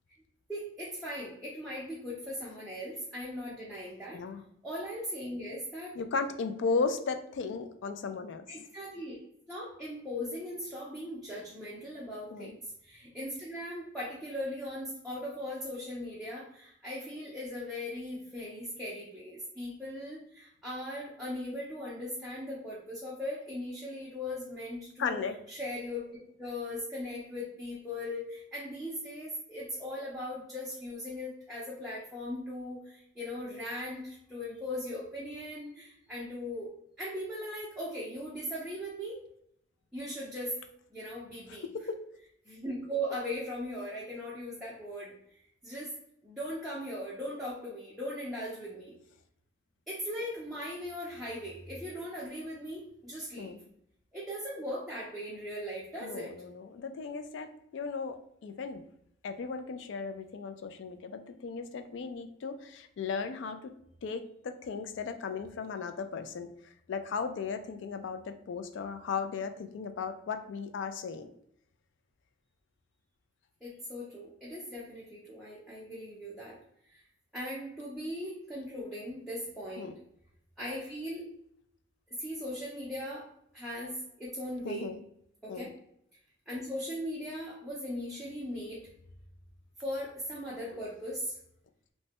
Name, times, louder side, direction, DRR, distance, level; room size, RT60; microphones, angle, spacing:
voice 1, 0.5-4.2 4.6-6.0 8.5-9.2 9.5-12.5 12.8-25.2 25.5-26.1 26.4-39.2 39.9-40.6 40.9-41.7 42.4-46.0 46.2-49.0 49.9-53.5 54.1-56.4 73.6-76.6 76.9-77.0 77.3-79.9 80.6-81.3 82.1-84.9 85.4-85.7 86.5-88.9 89.8-91.4, equal, ahead, -8 dB, 0.5 m, -39 dB
voice 2, 6.0-8.4 12.3-12.5 25.0-25.3 41.9-42.0 53.4-53.6 56.0-58.2 58.4-58.8 59.2-63.7 64.0-66.5 66.9-71.3 79.8-79.9 84.7-85.0 85.5-85.7, left 5 dB, 65° left, 8 dB, 0.3 m, -36 dB
3.1 x 2.2 x 2.8 m, 0.72 s
head